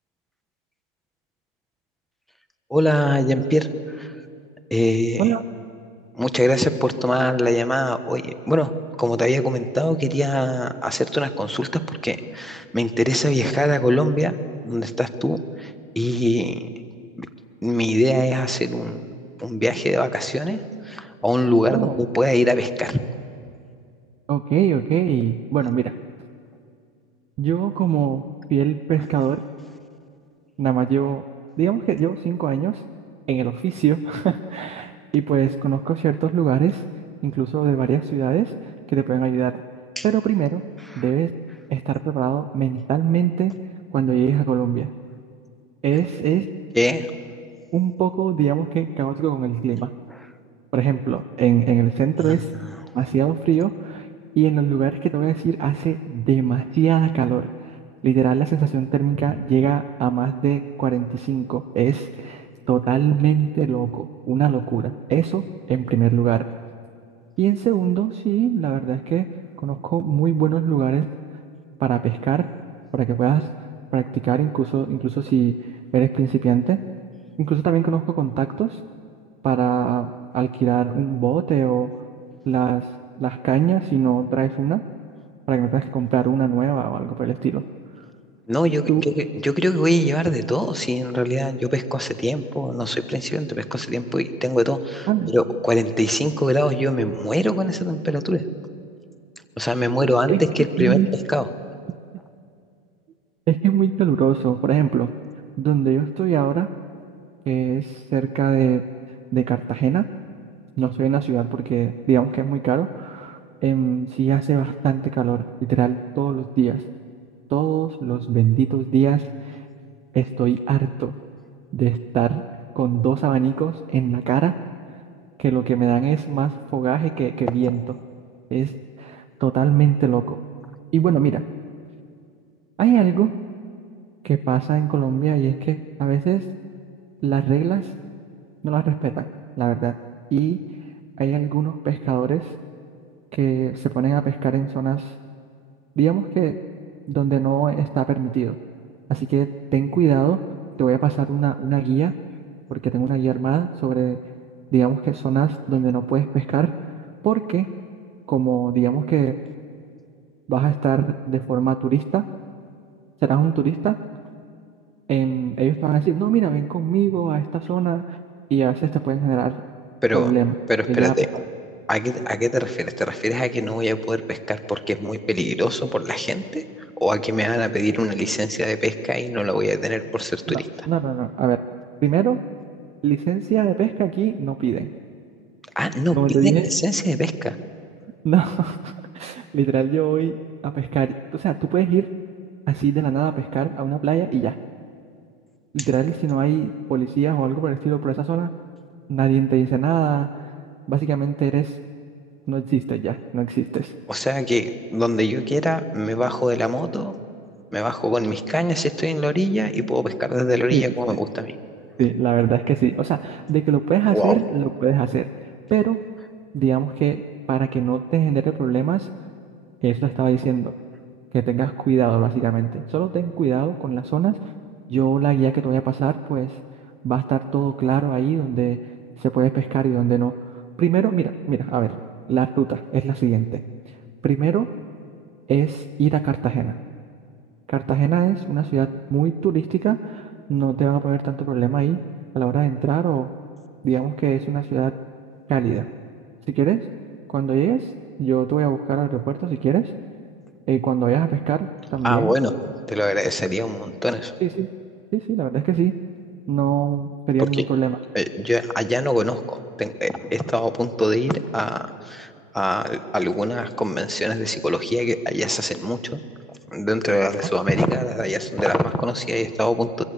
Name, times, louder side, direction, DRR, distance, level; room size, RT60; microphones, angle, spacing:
voice 1, 2.7-4.1 4.7-5.3 6.1-8.7 9.0-14.3 14.6-15.7 16.0-16.7 17.2-17.3 17.6-19.1 19.4-23.0 40.0-40.1 40.9-41.1 46.7-47.1 52.2-52.4 88.5-98.4 99.6-101.0 101.3-101.5 170.0-170.3 170.7-171.3 171.9-176.6 177.0-180.9 185.8-186.2 186.4-187.6 195.8-195.9 204.1-207.1 207.7-211.5 214.1-214.4 252.0-254.3 258.1-262.3 262.5-266.2 266.7-270.0, equal, ahead, 7 dB, 1.2 m, -23 dB
voice 2, 24.3-25.9 27.4-28.2 28.5-29.4 30.6-31.2 31.6-32.8 33.3-36.8 37.2-39.6 40.0-40.6 41.0-41.3 41.7-43.5 43.9-44.9 45.8-46.5 47.7-49.9 50.7-52.5 52.9-54.1 54.4-57.8 58.0-66.4 67.4-69.3 69.6-71.1 71.8-72.5 72.9-73.5 73.9-76.8 77.4-78.8 79.4-81.9 82.5-82.9 83.2-84.8 85.5-87.6 88.0-88.1 88.9-89.0 95.1-95.3 99.8-100.4 100.8-101.1 103.5-105.1 105.6-106.7 107.5-108.8 109.3-110.0 110.8-116.9 117.5-119.6 120.1-121.2 121.7-122.4 122.8-124.5 125.4-127.8 128.5-130.4 130.9-131.4 132.8-133.3 134.2-136.4 137.2-137.9 138.6-139.3 139.6-140.0 140.3-140.6 141.2-142.5 143.3-145.1 146.0-146.5 147.1-148.6 149.1-150.4 150.8-152.1 152.7-154.2 154.7-156.7 157.2-157.7 158.3-159.3 160.5-162.2 163.2-164.0 165.1-168.2 168.5-169.6 170.1-170.5 170.9-171.1 180.5-180.6 180.9-181.6 182.0-182.4 183.0-184.9 186.1-186.7 188.2-190.4 190.6-192.1 192.7-194.6 195.7-198.5 199.1-200.5 200.9-201.8 202.5-203.9 210.7-210.8 212.0-215.3 215.7-216.0 216.5-217.2 217.5-219.1 219.8-220.7 221.3-224.5 224.9-226.6 227.0-228.8 229.2-232.0 232.3-233.6 233.9-234.0 234.2-234.7 235.5-236.8 237.7-242.0 242.3-243.3 243.8-244.9 245.5-245.9 246.5-246.9 247.3-247.9 248.2-249.9 250.7-252.4 254.4-254.7 255.1-255.9 256.5-258.0, right 9 dB, 20° right, 11 dB, 0.6 m, -21 dB
24.0 x 23.5 x 8.2 m, 2.3 s
supercardioid pair, 140°, 30 cm